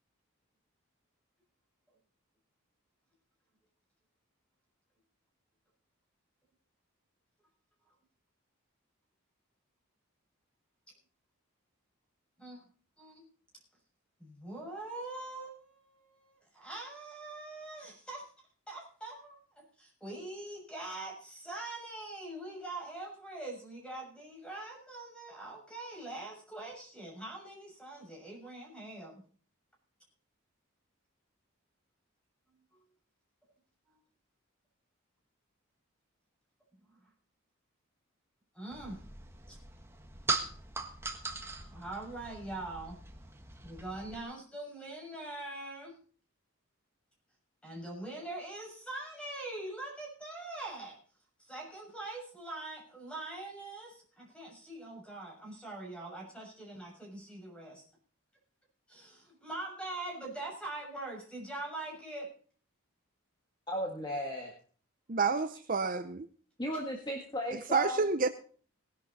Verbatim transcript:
Mm, mm. What? Ah! We got Sunny. We got Empress. We got the grandmother. Okay, last question. How many sons did Abraham have? Mm. All right, y'all. We're going to announce the winner. And the winner is Sunny. Look at that. Second place, Li- Lioness. I can't see. Oh, God. I'm sorry, y'all. I touched it and I couldn't see the rest. My bad, but that's how it works. Did y'all like it? I was mad. That was fun. You was in sixth place. Exartion get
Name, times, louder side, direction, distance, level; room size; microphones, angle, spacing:
voice 1, 14.2-19.4 19.8-29.2 38.5-39.0 39.5-39.6 41.7-43.0 43.6-45.9 47.6-51.0 51.4-57.8 58.9-62.3, right 2 dB, 5° left, 6.8 m, -43 dB
sound 1, 38.7-44.2, right 3 dB, 10° right, 1.4 m, -40 dB
voice 2, 63.7-64.5 66.6-68.1, equal, 20° left, 1.8 m, -35 dB
voice 3, 65.1-66.0 67.7-68.3, right 4 dB, 40° right, 0.7 m, -28 dB
19.0 x 11.5 x 4.2 m
head